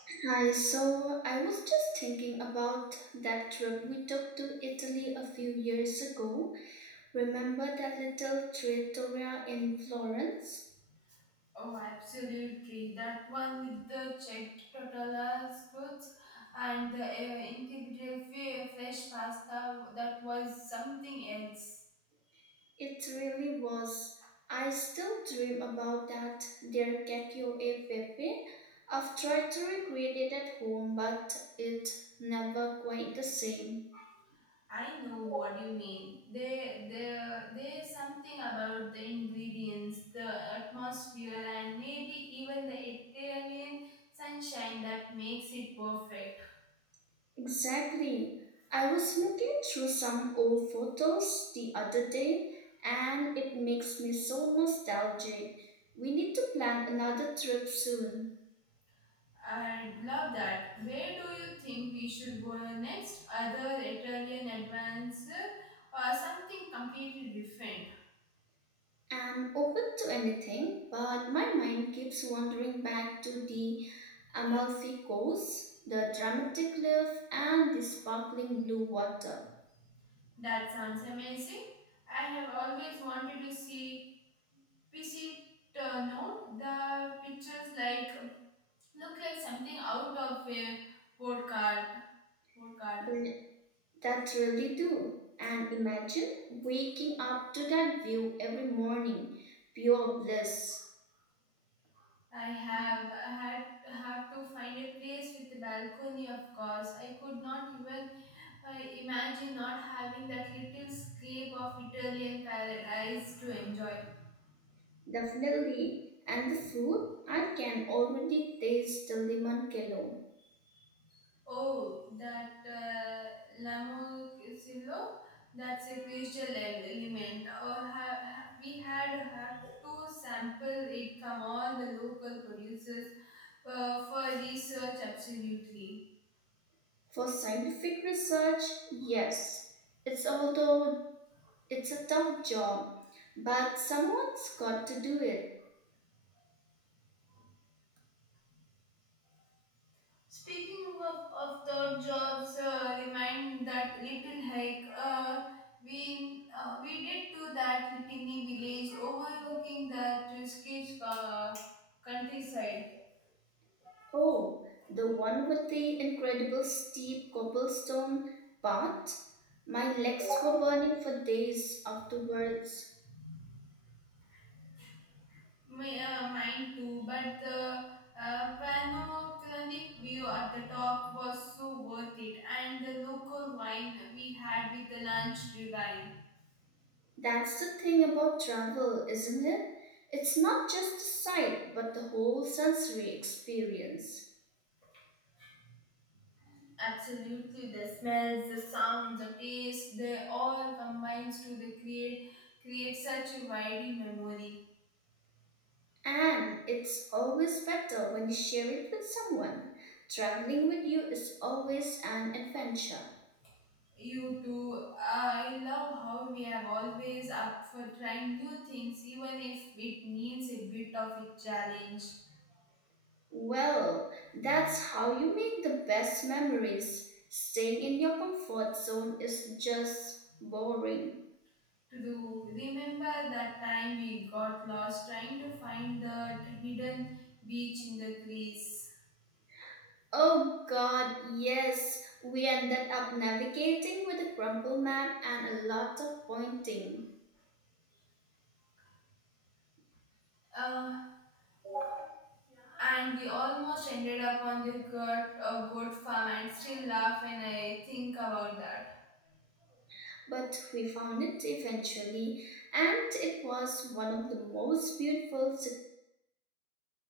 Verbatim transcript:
Hi, so I was just thinking about that trip we took to Italy a few years ago. Remember that little trattoria in Florence? Oh, absolutely. That one with the checked totalas fruits and the uh, incredible f- fresh pasta, that was something else. It really was. I still dream about that, dear cacio e pepe. I've tried to recreate it at home, but it's never quite the same. I know what you mean. They, they, there's something about the ingredients, the atmosphere, and maybe even the Italian sunshine that makes it perfect. Exactly. I was looking through some old photos the other day and it makes me so nostalgic. We need to plan another trip soon. I love that. Where do you think we should go next? Other Italian advance or something completely different? I'm open to anything, but my mind keeps wandering back to the Amalfi Coast, the dramatic cliff, and the sparkling blue water. That sounds amazing. I have always wanted to see Pisitano. The pictures like look like something out of a postcard. Postcard. They- That really do. And imagine waking up to that view every morning. Pure bliss. I have had have to find a place with a balcony. Of course, I could not even uh, imagine not having that little scape of Italian paradise to enjoy. Definitely. And the food, I can already taste the limoncello. Oh, that uh, Lamosillo, that's a crucial el- element. Or ha- ha- we had had to sample it from all the local producers uh, for research. Absolutely. For scientific research, yes. It's although it's a tough job, but someone's got to do it. Speaking of, of third jobs, uh, remind that little hike uh, we uh, we did to that tiny village overlooking the Turkish uh, countryside. Oh, the one with the incredible steep cobblestone path? My legs were burning for days afterwards. My, uh, mine too, but the uh, panoramic view at the top was so worth it, and the local wine we had with the lunch divine. That's the thing about travel, isn't it? It's not just the sight, but the whole sensory experience. Absolutely, the smells, the sounds, the taste, they all combines to the create create such a wide memory. And it's always better when you share it with someone. Traveling with you is always an adventure. You too. I love how we have always up for trying new things, even if it means a bit of a challenge. Well, that's how you make the best memories. Staying in your comfort zone is just boring. True. Remember that time we got lost trying to find that hidden beach in the trees? Oh god, yes. We ended up navigating with a crumple map and a lot of pointing. Uh, and we almost ended up on the goat, uh, goat farm and still laugh when I think about that. But we found it eventually, and it was one of the most beautiful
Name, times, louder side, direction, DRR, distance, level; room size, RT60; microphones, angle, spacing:
voice 1, 0.1-10.6 22.8-24.1 24.5-33.8 35.2-35.4 47.4-48.3 48.7-55.7 55.9-58.2 69.1-79.4 93.1-93.3 94.0-95.1 95.4-100.8 102.7-102.9 115.1-115.9 116.3-120.2 137.1-139.6 140.1-141.0 141.7-145.5 159.5-159.6 164.1-164.6 164.9-168.2 168.6-169.2 169.7-172.8 187.2-189.6 190.1-194.2 206.0-213.1 223.3-227.0 227.3-230.1 230.4-231.2 239.5-239.8 240.1-247.0 251.6-252.1 259.9-265.7, right 3 dB, 30° right, 0 dB, 0.6 m, -34 dB
voice 2, 11.5-14.4 14.7-21.7 22.4-22.5 33.9-34.1 34.7-46.5 59.3-68.0 80.4-81.7 82.1-84.0 84.9-85.3 85.7-88.3 88.9-92.0 92.5-93.1 102.3-115.0 120.7-120.8 121.5-136.0 150.3-161.6 162.0-162.8 163.9-164.1 169.9-170.0 173.0-173.7 174.3-186.2 195.4-195.5 196.4-204.6 213.9-222.5 224.4-224.8 231.9-238.8 250.5-251.0 251.8-252.0 252.4-259.0 260.4-260.5, left 1 dB, ahead, -8 dB, 1.4 m, -39 dB
3.6 x 2.4 x 3.2 m, 0.84 s
hypercardioid pair, 155°, 43 cm